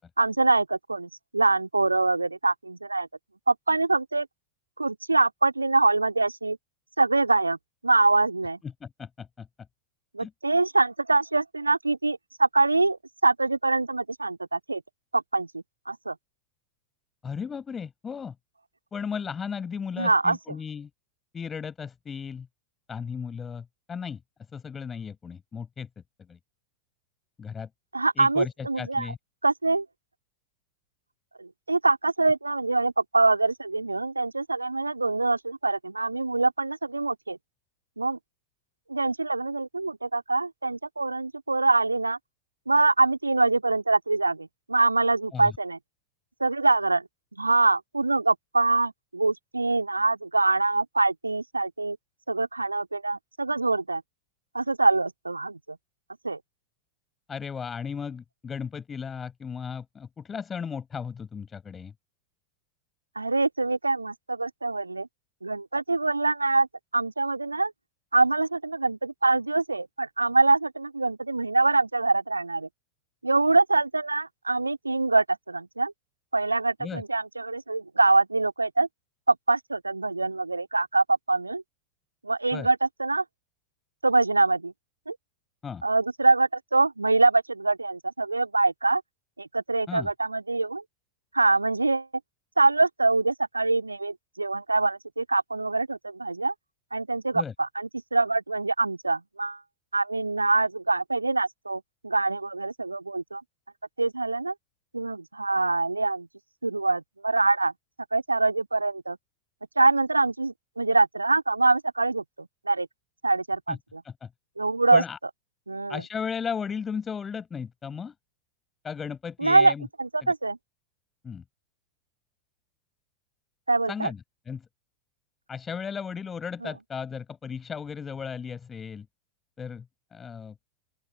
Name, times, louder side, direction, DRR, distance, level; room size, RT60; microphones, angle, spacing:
voice 1, 0.2-3.1 3.5-4.3 4.8-6.6 7.0-7.6 7.8-8.6 10.1-14.8 15.1-16.2 20.0-20.4 27.9-29.1 29.4-29.9 31.4-37.4 38.0-38.2 38.9-42.2 42.7-45.8 46.4-52.0 52.3-54.0 54.5-55.8 56.2-56.4 63.2-65.1 65.4-66.7 66.9-67.7 68.1-72.7 73.2-75.9 76.3-78.9 79.3-81.6 82.2-83.2 84.0-84.7 85.1-85.2 85.8-89.0 89.4-90.8 91.3-92.1 92.6-96.5 96.9-99.6 99.9-103.4 104.0-104.5 104.9-106.3 106.6-107.7 108.1-109.2 109.8-112.9 113.2-114.0 114.6-115.0 115.7-116.0 119.4-119.7 120.0-120.6 123.7-124.1 126.6-126.7, right 3 dB, 80° right, 2.7 m, -24 dB
voice 2, 8.6-9.5 10.2-10.3 17.2-18.3 18.9-20.9 21.3-22.5 22.9-24.2 24.5-25.9 26.3-26.4 27.4-27.7 28.2-29.2 45.3-45.5 57.3-61.9 76.8-77.0 82.5-82.7 85.6-85.8 89.9-90.1 97.3-97.5 113.7-113.8 114.0-114.3 114.9-115.2 115.9-118.1 118.8-119.9 120.2-120.3 121.2-121.4 123.9-124.6 125.5-129.1 129.6-129.8 130.1-130.5, left 6 dB, 20° left, 7.8 m, -35 dB
open air
figure-of-eight pair, 90°, 0 cm